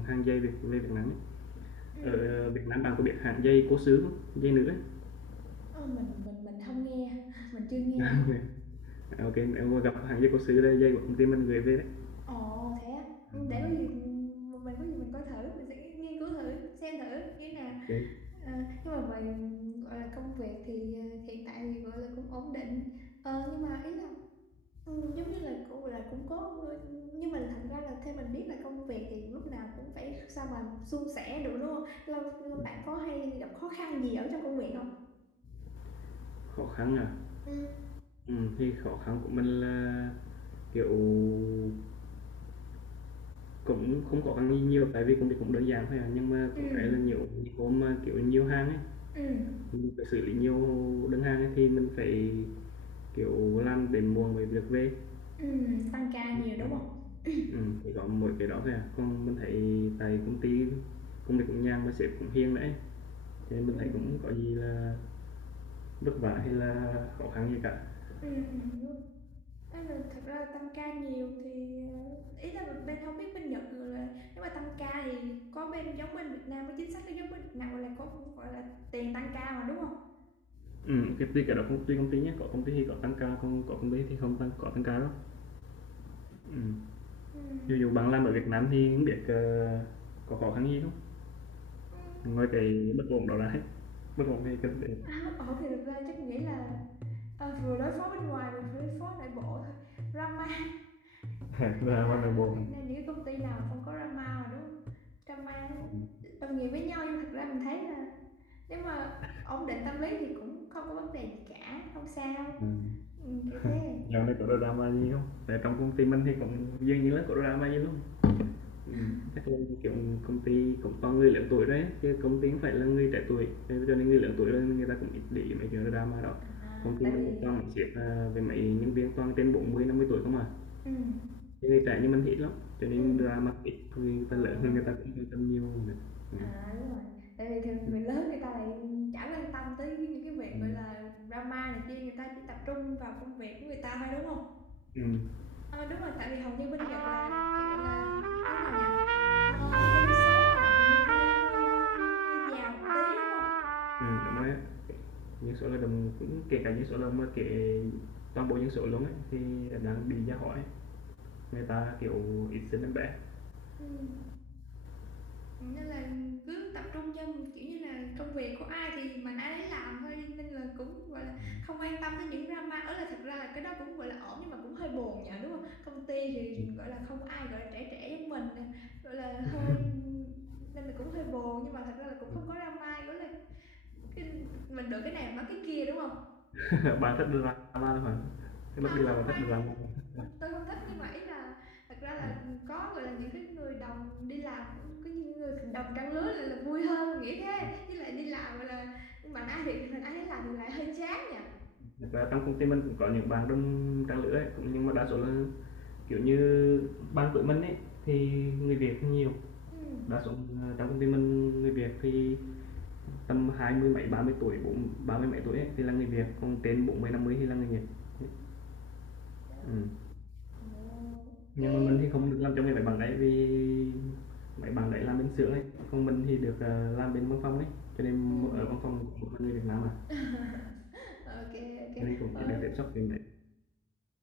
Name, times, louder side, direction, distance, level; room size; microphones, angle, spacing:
voice 1, 0.0-5.8 8.0-8.5 8.8-12.3 13.3-13.7 17.9-18.1 32.6-32.7 35.7-37.5 38.3-49.2 49.7-55.4 56.3-56.7 57.5-68.3 80.8-95.1 101.5-102.7 105.8-106.1 112.6-113.0 113.5-113.8 114.1-130.9 131.6-136.5 140.5-140.8 145.0-145.7 154.0-164.0 164.8-165.8 171.4-171.6 176.6-176.7 179.4-179.9 182.3-182.4 184.0-184.1 186.5-190.3 192.2-192.4 202.0-220.1 220.5-221.2 221.6-230.1 232.0-233.2, left 6 dB, 65° left, 0.3 m, -31 dB
voice 2, 1.9-2.4 5.7-8.2 12.3-24.2 24.9-34.9 37.5-37.7 46.5-47.0 49.1-49.6 55.4-56.9 57.2-57.6 63.7-64.1 68.2-69.1 69.7-80.0 87.3-87.9 91.9-92.5 94.4-94.6 95.0-101.2 101.6-104.8 105.3-108.2 108.5-112.6 113.2-114.0 118.9-119.3 126.4-127.6 130.8-131.3 133.0-133.4 134.3-134.9 136.4-144.5 145.7-153.5 163.8-164.2 165.6-183.8 184.2-186.2 188.8-189.7 190.2-201.5 209.7-210.1 216.2-216.5 219.5-219.7 220.6-222.0 228.3-228.8 230.1-232.7, equal, 20° left, 3.1 m, -39 dB
sound 1, 96.4-100.4 101.2-102.8 103.4-104.9, equal, 10° right, 0.5 m, -42 dB
Motorcycle / Engine, 144.9-152.0, right 1 dB, 90° left, 5.5 m, -38 dB
Trumpet, 146.8-154.4, right 8 dB, 75° right, 0.3 m, -28 dB
11.5 x 9.4 x 6.0 m
head